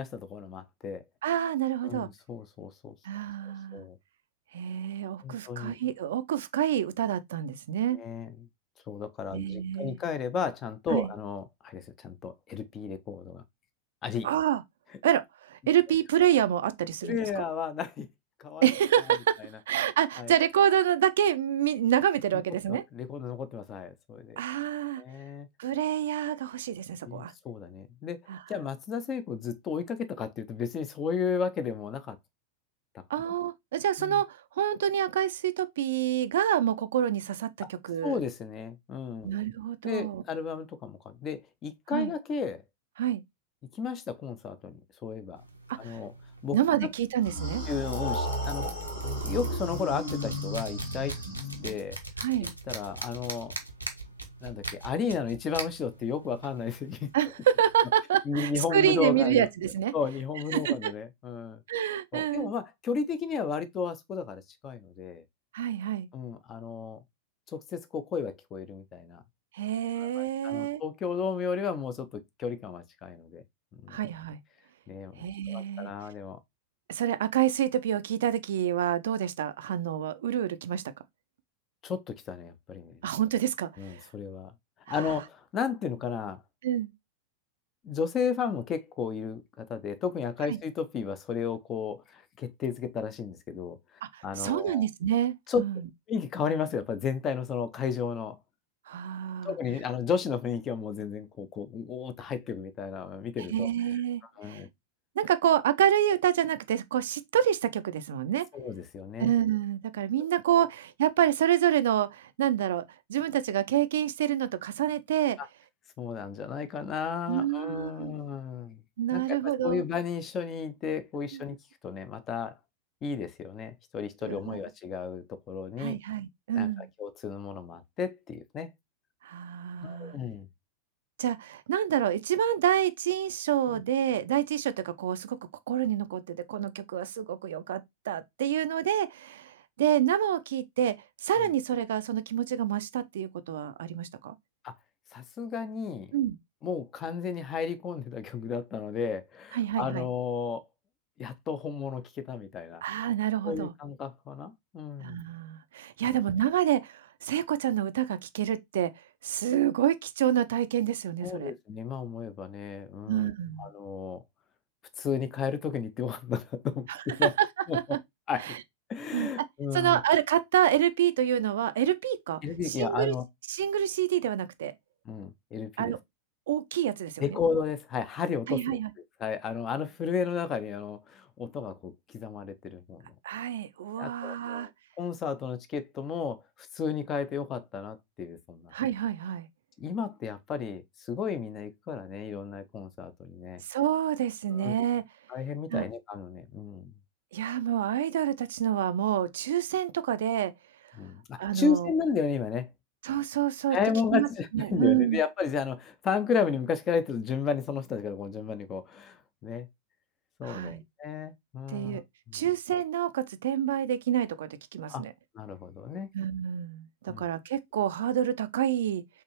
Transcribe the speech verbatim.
出したところもあって。ああ、なるほど。うん、そうそうそうそうそうそああ。う。へえ、奥ほんとに。深い奥深い歌だったんですね。ね、そう、だからへ実家にえ。帰れば、ちゃんと、はい。あの、あれですよ、ちゃんと LP レコードがあり。ああ、あら、LP プレイヤーもあったりするんですか？プレイヤーはない、買わなきゃみたいな。あ、はい。じゃ、レコードのだけ、み眺めてるわけ残ってまですね。レコード残ってます。はい、それで。ああ、ね。プレイヤーが欲しいですね、そこね、は。そうだね。で、じゃあ、はあ。松田聖子をずっと追いかけたかっていうと、別にそういうわけでもなかったかな。ああ、じゃあ、うん。その、ほんとに赤いスイートピーが、もう心に刺さったあ、そう曲。ですね。うん。なるほで、ど。アルバムとかも買って、いっかいはい。だけはい。行きました、コンサートに、そういえば。あ、あの、僕がっ生で聴いたんですね。ていうのを、しあの、よくその頃会ってた人が行きたいっつってはい。行ったら、あの、なんだっけ、アリーナの一番後ろってよくわかんない席に日スク本武道リーンで見るや館ですよ。つですね。そう、日本武道館でね。うん。そう、でも、うん。ま、距離的には割とあそこだから近いので、はいはい。うん、あの、直接こう声が聞こえるみたいな。へあの、え。東京ドームよりはもうちょっと距離感は近いので。うん。はいはい。ね、面へ白かったえ。な、でも。それ、赤いスイートピーを聴いた時はどうでした？反応は。うるうる来ましたか？ちょっと来たね、やっぱりね。あ、ほんとですか。うん、それは。あの、はあ。なんていうのかなうん。女性ファンも結構いる方で、特に赤はい。いスイートピーはそれをこう決定づけたらしいんですけど、あ、あの、そうなんですね。ちょっとうん。雰囲気変わりますよ、やっぱ全体のその会場の。はあ。特にあの女子の雰囲気はもう全然こうこう、おおっと入ってくみたいなのを見てると。へえ。はい。なんかこう明るい歌じゃなくて、こうしっとりした曲ですもんね。そうですようね。ん、だからみんなこう、やっぱりそれぞれのなんだろう、自分たちが経験してるのと重ねてあ、そうなんじゃないかうな。うーん。ーん。なんなかやっぱりそういうるほど。場に一緒にいて、こう一緒に聴くとね、またいいですよね。一人一人思いは違うところに、はいはい。うなんかん。共通のものもあってっていうね。はあ。うん。じゃ、なんだろう、一番第一印象で第一印象っていうか、こうすごく心に残ってて、この曲はすごく良かったっていうので、で、生を聴いて、さらうん。にそれがその気持ちが増したっていうことはありましたか？あ、さすがに、うん。もう完全に入り込んでた曲だったので、はいはいあはい。の、やっと本物聴けたみたいな、ああ、なるほど。そういう感覚かな。うあん。あ。いや、でも生で聖子ちゃんの歌が聴けるって、すごい貴重な体験ですよね、それ。そうですね、今思えばね、ううん、あん。の、普通に買える時に行って良かったなと思ってます。はい。あ、その、うん。ある買った LP というのは LP か、LP いや、シングルあのシングル CD ではなくてうん、LP あの、です。大きいやつですよレね？コードです。はい、針落とすやつはいはいはい。です。はい、あのあの震えの中にあの、音がこう刻まれてる方の。あ、はい、うあともう、わ。コンサートのチケットも普通に買えて良かったなっていうそんな。はいはいはい。今ってやっぱりすごいみんな行くからね、いろんなコンサートにね。そうですうん、ね。大変みたいなね、買うのね。うん。いや、もうアイドルたちのはもう抽選とかで、うん、あ、抽選あのなんだよね、今ね。そうそうそう、早いもんで聞き勝ちじゃなますね。いんだよね。で、うん。やっぱりじゃあ、あの、ファンクラブに昔から入ってると順番にその人たちからこう順番にこう、ね。そうだよはい。ね。うーん、うっていう、抽ん。選なおかつ転売できないとかって聞きますあ、ね。なるほどね。うん、だうん。から結構ハードル高い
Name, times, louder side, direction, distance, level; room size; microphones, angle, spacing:
voice 1, 0.0-1.0 1.8-2.9 3.7-4.0 5.2-5.8 7.9-8.4 8.9-13.4 14.0-14.3 17.0-18.1 18.4-18.7 20.2-20.3 22.7-24.4 25.0-25.5 27.0-28.2 28.5-32.2 34.0-34.2 38.0-39.4 39.8-42.6 43.7-45.4 45.8-46.1 46.4-46.9 47.7-48.6 49.2-51.2 51.6-52.0 52.4-53.5 54.4-57.1 58.3-59.5 59.9-61.6 62.1-65.2 66.1-67.0 67.5-69.2 70.0-73.4 73.8-74.0 74.9-76.4 81.8-83.0 83.8-84.5 84.9-86.4 87.8-93.8 94.2-94.9 95.5-95.6 96.1-98.4 99.4-103.7 104.4-104.7 108.5-109.3 115.4-115.5 116.0-118.8 119.1-121.6 121.8-122.6 123.0-126.0 126.6-126.7 127.0-128.7 129.8-130.5 133.7-133.8 144.6-144.7 145.1-146.1 146.6-150.6 151.2-152.8 153.4-155.2 156.0-156.2 161.2-163.3 163.6-164.2 165.0-167.3 167.7-167.8 168.3-168.5 168.9-170.0 172.4-173.2 175.1-175.9 177.2-178.8 179.2-183.1 184.0-184.7 185.0-186.4 186.7-188.7 189.8-193.6 194.5-194.7 195.3-196.9 201.0-202.7 203.7-209.7 210.4-212.0 212.3-212.4 214.9-215.0 215.3-216.1 217.1-217.3, left 6 dB, 30° left, 0.7 m, -33 dB
voice 2, 1.2-2.1 3.0-3.8 4.5-8.0 9.3-10.0 10.9-11.1 14.2-14.6 15.0-15.2 15.5-17.2 18.6-19.4 19.7-22.8 24.4-25.0 25.6-27.3 28.3-28.4 33.1-38.2 39.2-40.2 41.9-42.1 43.0-43.2 45.7-46.0 46.5-47.6 52.2-52.5 57.1-59.9 60.5-60.9 61.7-62.5 65.5-66.1 69.5-70.8 73.9-74.4 75.2-75.9 76.9-80.8 83.0-84.1 84.9-85.1 86.6-86.9 90.5-90.6 94.0-95.8 98.9-99.5 103.5-104.6 105.2-108.5 109.2-112.8 113.1-115.4 117.3-118.2 119.0-119.8 121.3-121.4 124.2-124.6 125.8-126.9 129.2-130.1 131.2-135.4 135.7-140.9 141.2-144.4 146.1-146.4 149.5-150.1 152.8-153.7 155.0-158.9 159.2-161.5 163.1-163.7 166.9-167.5 167.7-168.0 168.4-168.6 169.1-169.3 169.7-173.1 173.5-174.7 175.8-176.0 176.5-177.4 178.5-178.9 183.2-184.7 188.7-189.5 193.7-195.0 195.7-195.8 197.3-200.5 201.4-201.9 203.0-203.8 204.1-204.3 204.5-205.2 210.4-210.8 211.7-212.0 212.3-215.1 216.1-219.0, right 11 dB, 60° right, 0.5 m, -27 dB
sound 1, 45.4-58.0, right 2 dB, 90° right, 0.8 m, -42 dB
sound 2, 47.2-52.0, equal, 75° left, 2.8 m, -33 dB
6.7 x 2.6 x 2.9 m
figure-of-eight pair, 90°, 0 cm